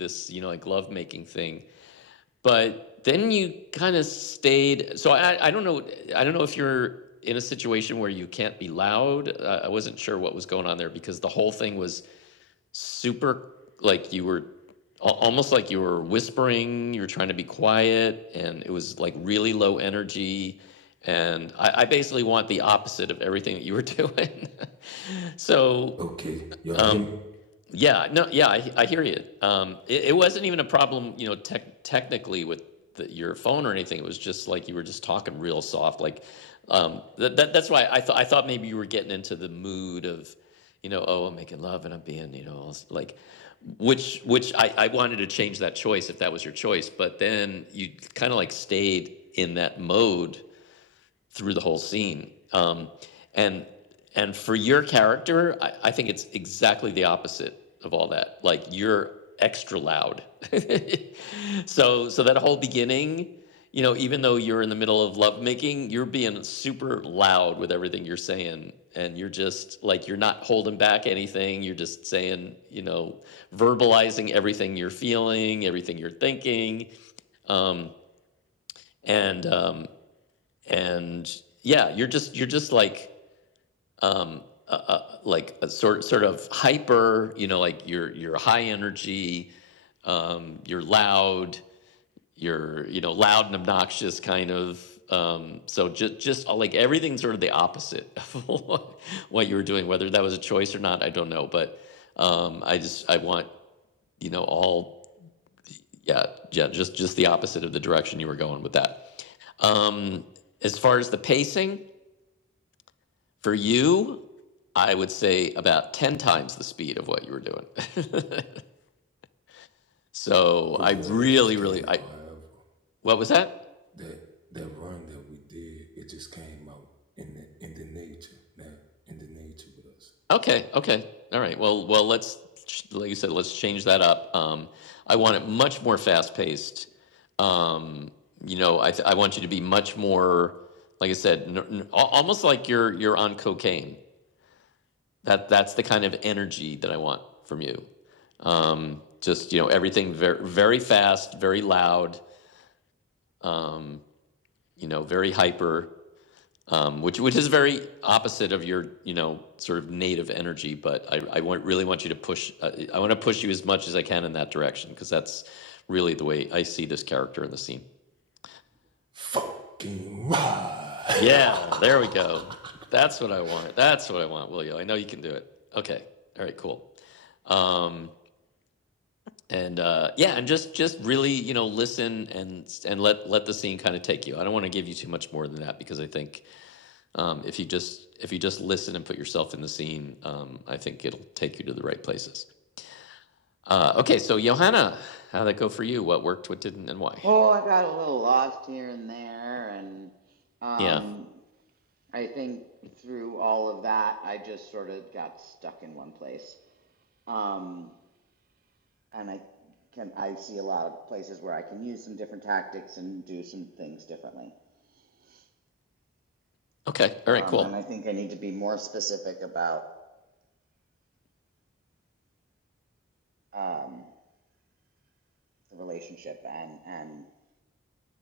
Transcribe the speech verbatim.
this, you know, like glove making thing. But then you kind of stayed. So I, I don't know. I don't know if you're in a situation where you can't be loud. Uh, I wasn't sure what was going on there because the whole thing was super, like you were almost like you were whispering, you were trying to be quiet, and it was like really low energy. And I, I basically want the opposite of everything that you were doing. So, okay. Um, yeah, no, yeah, I, I hear you. Um, it, it wasn't even a problem, you know, tech technically with the, your phone or anything. It was just like you were just talking real soft. Like um, that, that. That's why I thought I thought maybe you were getting into the mood of, you know, oh, I'm making love and I'm being, you know, like, which which I, I wanted to change that choice if that was your choice. But then you kind of like stayed in that mode through the whole scene. Um, and and for your character, I, I think it's exactly the opposite of all that. Like you're extra loud. so so that whole beginning, you know, even though you're in the middle of lovemaking, you're being super loud with everything you're saying. And you're just like, you're not holding back anything. You're just saying, you know, verbalizing everything you're feeling, everything you're thinking. Um, and, um, and yeah, you're just, you're just like, um, uh, uh, like a sort, sort of hyper, you know, like you're, you're high energy, um, you're loud, you're, you know, loud and obnoxious kind of, um, so just, just like everything's sort of the opposite of what, what you were doing, whether that was a choice or not, I don't know. But, um, I just, I want, you know, all, yeah, yeah, just, just the opposite of the direction you were going with that. Um, as far as the pacing, for you, I would say about ten times the speed of what you were doing. So I really, really, I, what was that? That that run that we did, it just came out in the in the nature, man, in the nature with us. Okay, okay, all right. Well, well, let's, like you said, let's change that up. Um, I want it much more fast paced. Um, you know, I th I want you to be much more, like I said, n n almost like you're you're on cocaine. That that's the kind of energy that I want from you. Um, just, you know, everything very very fast, very loud. Um, you know, very hyper, um, which which is very opposite of your, you know, sort of native energy. But I I want, really want you to push. Uh, I want to push you as much as I can in that direction because that's really the way I see this character in the scene. Fucking right. Yeah, there we go. That's what I want. That's what I want, William. I know you can do it. Okay. All right. Cool. Um, and uh, yeah, and just just really, you know, listen and and let let the scene kind of take you. I don't want to give you too much more than that because I think um, if you just if you just listen and put yourself in the scene, um, I think it'll take you to the right places. Uh, okay, so Johanna, how'd that go for you? What worked, what didn't, and why? Oh, I got a little lost here and there, and um, yeah. I think through all of that, I just sort of got stuck in one place. Um, and I can I see a lot of places where I can use some different tactics and do some things differently. Okay, all right, um, cool. And I think I need to be more specific about um, the relationship and, and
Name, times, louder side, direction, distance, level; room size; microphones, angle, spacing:
voice 1, 0.0-1.9 2.4-2.8 3.0-6.9 7.2-12.0 12.7-13.4 13.8-14.4 15.0-20.5 21.0-26.0 26.7-27.0 27.7-32.6 33.0-40.2 40.8-49.1 49.3-50.4 51.3-53.7 54.1-57.5 57.8-59.1 59.4-63.3 63.7-76.9 77.5-77.9 79.0-79.9 80.7-83.1 84.0-84.4 84.7-89.4 90.0-91.6 92.4-101.7 102.2-103.5 104.2-104.9 105.2-105.3 105.7-105.8 106.1-108.9 109.2-110.2 110.6-111.8 113.4-114.2 114.7-118.4 119.6-119.7 120.1-122.0 123.0-123.5 130.3-131.1 131.3-132.3 132.7-136.8 137.4-138.1 138.4-140.5 141.0-144.0 145.2-147.2 147.5-147.8 148.4-152.2 153.4-154.0 154.8-155.9 156.7-167.8 168.5-168.6 171.2-171.5 171.8-172.4 172.9-175.4 175.7-176.0 176.4-176.8 177.2-178.1 179.5-186.3 186.5-186.8 187.1-192.4 192.8-193.2 193.7-197.3 200.8-201.0 216.9-217.7, left 7 dB, 65° left, 0.3 m, -24 dB
voice 2, 26.0-27.2 120.7-122.6 123.9-124.2 124.5-126.9 127.2-128.8 129.1-130.1 169.1-173.0 173.4-173.7, right 2 dB, 25° right, 0.9 m, -34 dB
voice 3, 197.2-200.1 200.6-201.3 202.1-202.6 203.0-206.5 207.3-207.9 209.1-209.4 210.0-214.5 217.3-219.8 223.5-224.1 225.7-227.3, right 4 dB, 45° right, 0.6 m, -30 dB
8.7 x 7.0 x 8.7 m
head